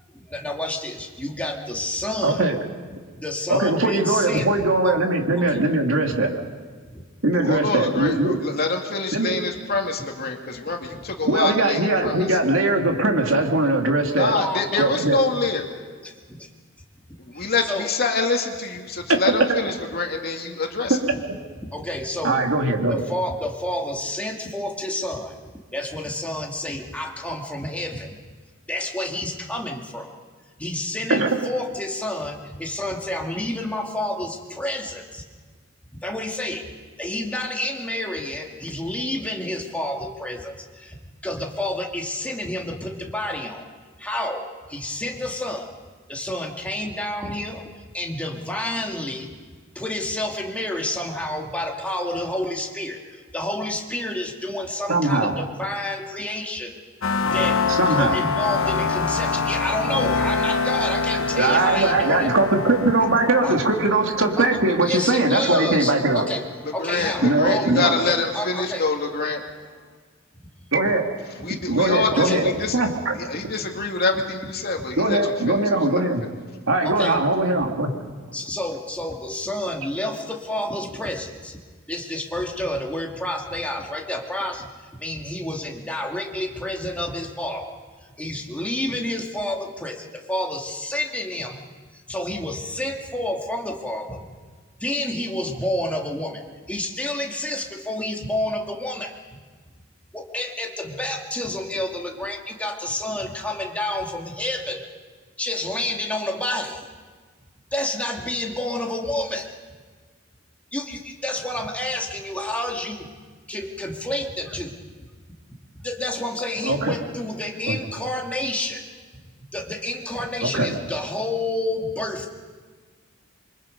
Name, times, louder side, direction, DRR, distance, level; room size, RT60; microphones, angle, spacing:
voice 1, 0.3-2.5 3.2-4.5 4.8-5.0 5.4-5.6 14.2-14.8 16.0-16.5 17.3-17.9 21.6-22.4 22.9-25.4 25.7-28.1 28.7-30.1 30.6-35.2 36.0-36.7 37.0-41.0 41.2-43.6 44.0-44.4 44.7-45.7 46.1-47.6 47.9-49.3 49.7-56.8 57.3-57.6 57.9-62.3 63.4-63.5 64.4-64.5 64.8-66.4 66.7-68.8 72.1-72.8 76.8-77.2 78.3-81.6 81.9-84.7 85.0-87.8 88.2-91.6 92.1-94.2 94.8-96.4 96.7-99.4 100.1-104.9 105.4-106.8 107.7-109.5 110.7-113.1 113.5-114.8 115.8-118.8 119.5-122.3, left 1 dB, 5° left, 0 dB, 2.4 m, -29 dB
voice 2, 2.2-2.6 3.5-6.3 7.2-8.4 9.1-9.4 11.3-14.3 14.8-15.2 19.1-19.6 20.9-21.0 22.2-23.0 31.1-31.3 54.9-55.3 57.7-58.2 61.4-66.2 67.2-67.9 70.7-71.0 71.7-73.1 75.0-76.3 76.7-77.9 116.6-117.0 117.7-117.8 120.4-120.7, right 2 dB, 75° right, 3 dB, 2.5 m, -20 dB
voice 3, 7.4-12.4 14.1-15.6 17.2-21.0 66.6-69.4 71.4-72.8 73.1-75.2 75.5-76.0, left 3 dB, 50° left, 3 dB, 2.4 m, -26 dB
sound 1, 57.0-65.6, left 4 dB, 85° left, 1.1 m, -25 dB
27.5 x 24.0 x 5.3 m, 1.5 s
head